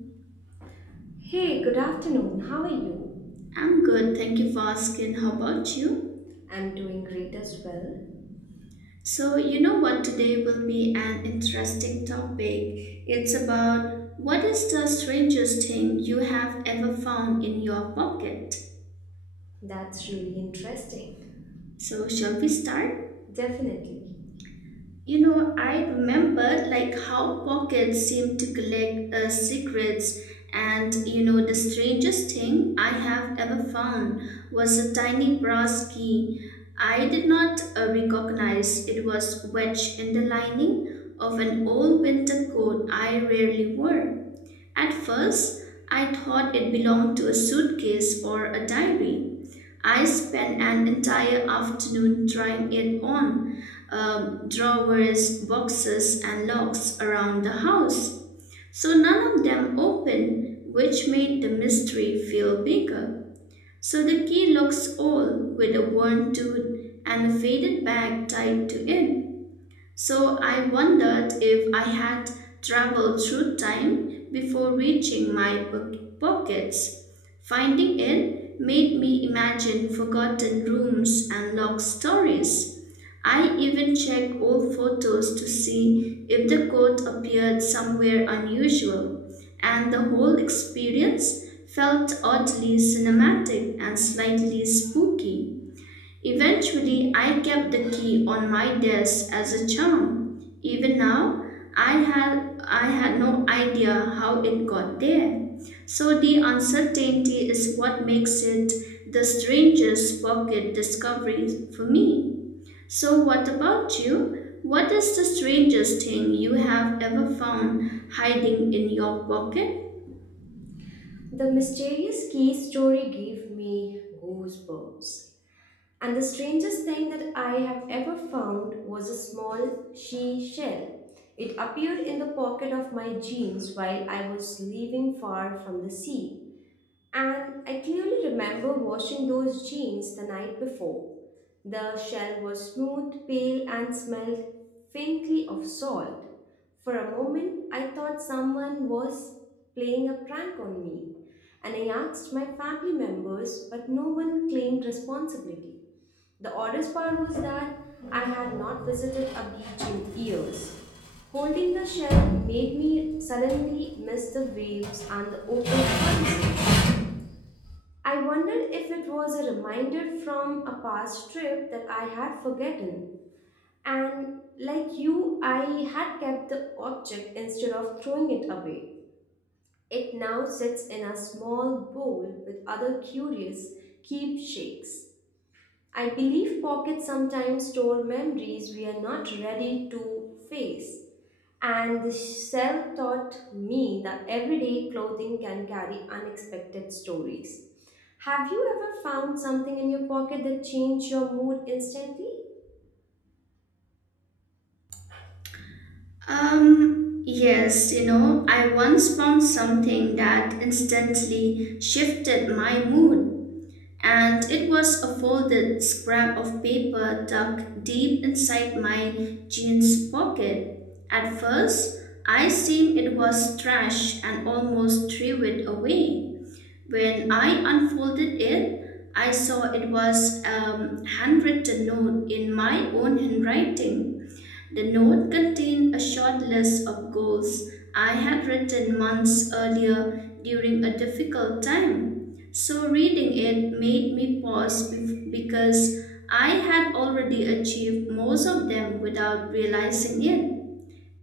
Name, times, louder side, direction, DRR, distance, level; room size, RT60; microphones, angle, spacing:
voice 1, 1.2-3.1 6.5-8.0 19.6-21.1 23.4-24.0 120.1-120.2 120.8-123.9 124.2-125.2 126.0-130.9 131.4-136.3 137.1-141.0 141.6-144.4 144.9-146.1 146.9-149.2 149.8-151.0 151.6-155.7 156.4-157.7 158.1-160.7 161.3-166.7 168.0-173.0 173.8-174.3 174.6-178.8 179.9-183.5 184.0-184.7 185.9-190.2 190.5-190.9 191.6-197.5 198.2-202.3, equal, 10° right, -1 dB, 0.4 m, -29 dB
voice 2, 3.2-6.0 7.9-8.0 8.3-8.4 9.1-13.9 14.2-18.4 19.9-20.3 21.5-22.9 24.2-24.8 25.1-40.8 41.2-44.1 44.8-45.5 45.9-49.3 49.8-58.1 58.5-60.4 60.7-63.1 63.8-66.7 67.0-69.1 70.0-72.2 72.6-74.0 74.3-75.9 76.2-76.9 77.5-78.2 78.6-82.6 83.0-89.1 89.6-91.3 91.7-95.5 95.9-96.0 96.2-100.2 100.6-105.4 105.9-111.5 111.8-112.3 112.9-114.2 114.6-119.7 120.4-121.4 205.1-205.2 205.5-205.7 206.3-206.9 207.3-213.2 214.0-220.6 221.1-221.9 222.2-226.2 226.9-228.7 229.1-234.1 234.4-237.6 237.9-240.1 240.4-242.1 242.5-245.9 246.3-250.5, right 2 dB, 85° right, 4 dB, 0.5 m, -23 dB
sound 1, 157.1-157.6 158.0-161.1 161.4-161.5 161.8-163.2 163.4-163.7 164.5-165.1 165.5-167.1 167.7-167.8, equal, 30° left, 0.8 m, -27 dB
3.4 x 2.1 x 4.1 m, 0.89 s
head